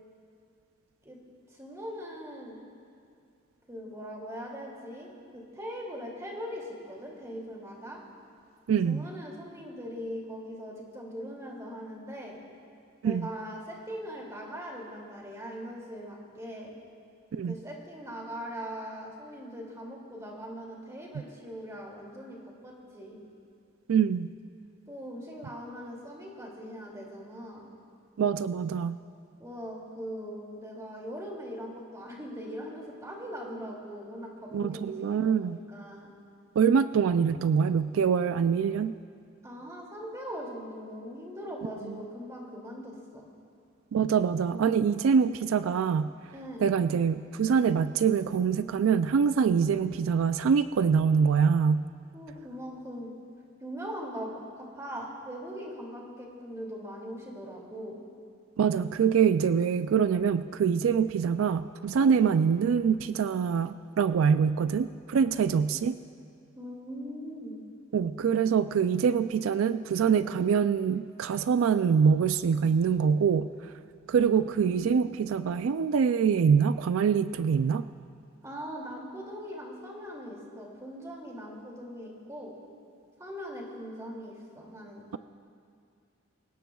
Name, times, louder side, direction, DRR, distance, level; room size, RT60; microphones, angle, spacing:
voice 1, 1.5-2.6 3.7-8.0 8.8-12.4 13.0-16.7 17.4-23.2 24.9-27.7 29.4-36.1 39.4-43.3 46.3-46.6 52.1-53.1 53.6-58.0 62.0-62.2 66.6-67.6 78.4-82.5 83.2-85.0, equal, 15° right, -2 dB, 2.5 m, -41 dB
voice 2, 8.7-9.1 13.0-13.3 17.3-17.5 21.1-21.2 23.9-24.3 28.2-29.0 34.5-35.6 36.6-38.9 41.8-42.0 43.9-46.1 46.6-51.9 58.6-66.0 67.9-73.5 74.1-77.9, right 6 dB, 85° right, 12 dB, 0.4 m, -24 dB
25.5 x 17.0 x 2.3 m, 2.4 s
head